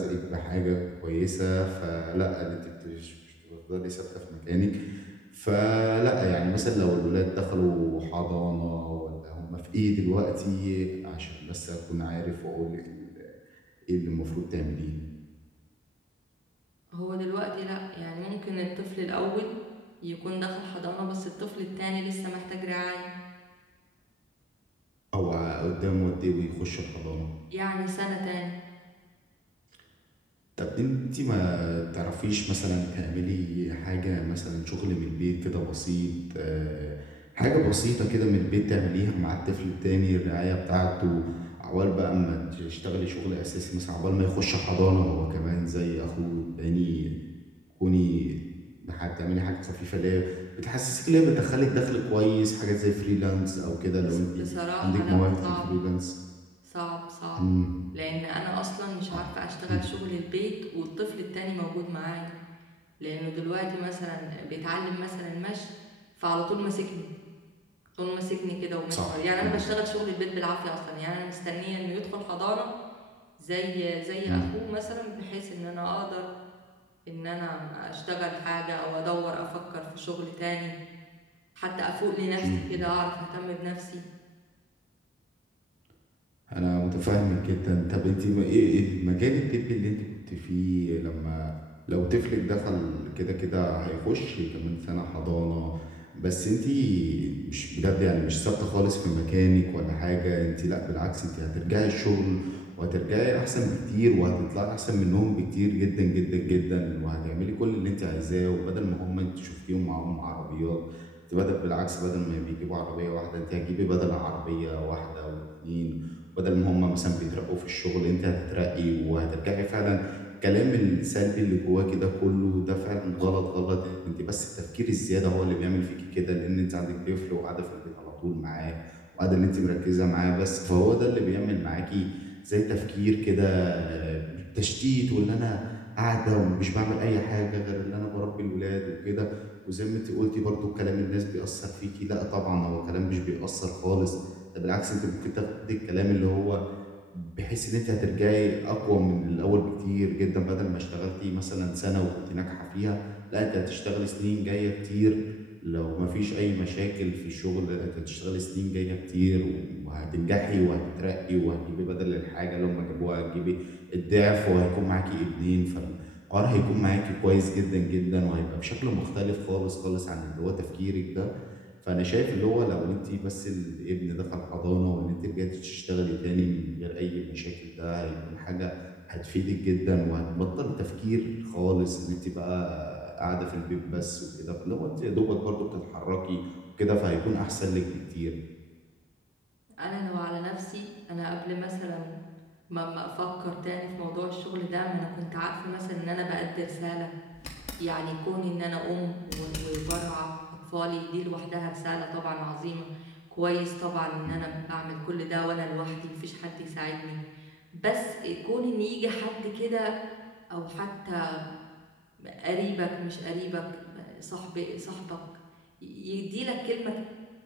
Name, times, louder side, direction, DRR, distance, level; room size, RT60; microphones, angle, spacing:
voice 1, 0.0-2.6 2.8-3.1 3.4-4.0 4.3-5.0 5.4-13.1 13.9-14.9 25.1-27.3 30.6-47.1 47.8-48.4 48.8-54.4 54.8-56.1 57.4-57.7 59.1-59.2 59.7-59.8 68.9-69.1 69.4-69.6 74.3-74.4 82.4-82.8 86.5-91.5 91.9-115.9 116.4-128.8 129.1-139.3 139.7-144.1 144.5-146.6 147.1-153.0 153.3-155.2 155.6-165.9 166.3-171.3 171.9-178.7 179.1-185.6 186.0-186.4 186.8-188.3 204.3-204.4, right 1 dB, 45° right, 0 dB, 2.1 m, -27 dB
voice 2, 16.9-19.6 20.0-23.1 27.5-28.6 53.5-55.2 55.4-55.7 56.7-57.4 57.9-62.3 63.0-65.7 66.2-67.1 68.0-72.7 73.4-76.3 77.1-80.8 81.6-84.0 189.8-192.2 192.7-197.1 197.8-200.3 200.7-210.0 210.5-211.5 212.2-215.2 215.8-217.0, right 1 dB, 75° right, 0 dB, 2.1 m, -32 dB
sound 1, 197.3-197.9 199.2-200.1 203.1-203.2, left 2 dB, 35° left, 1.6 m, -38 dB
24.0 x 9.7 x 3.9 m, 1.5 s
head